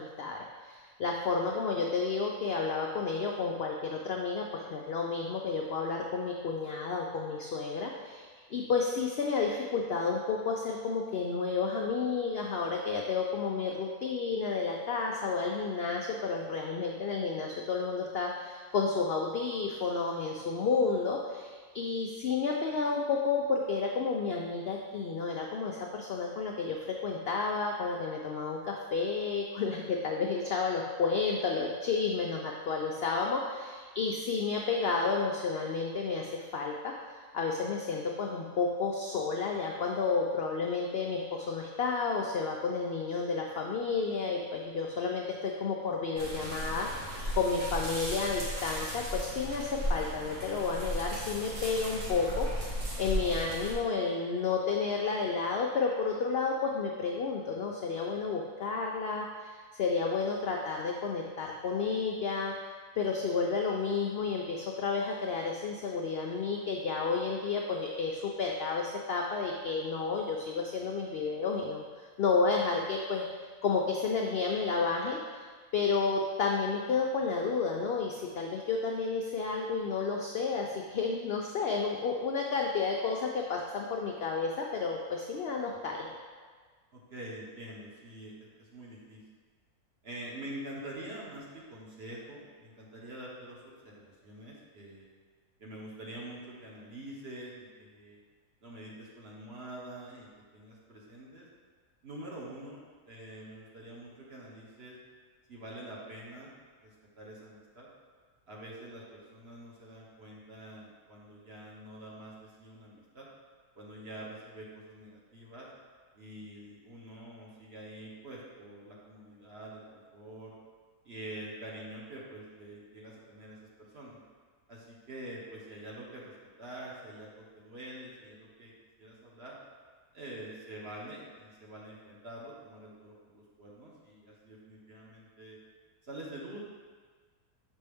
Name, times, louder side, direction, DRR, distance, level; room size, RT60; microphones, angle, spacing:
voice 1, 0.0-62.5 63.0-71.8 72.2-73.3 73.6-75.5 75.7-86.2, left 4 dB, 70° left, 0 dB, 0.5 m, -31 dB
sound 1, 46.2-53.8, equal, 60° right, 1.9 m, -36 dB
voice 2, 86.9-89.2 90.0-95.1 95.6-98.2 98.6-101.5 102.0-104.9 105.5-106.5 106.8-106.9 107.2-107.9 108.5-113.3 113.7-115.7 116.1-120.5 121.0-124.2 124.7-126.3 126.6-128.7 129.0-129.6 130.1-135.6 136.0-136.6, right 1 dB, 45° right, -4 dB, 1.3 m, -46 dB
6.1 x 5.3 x 3.4 m, 1.5 s
omnidirectional pair, 1.6 m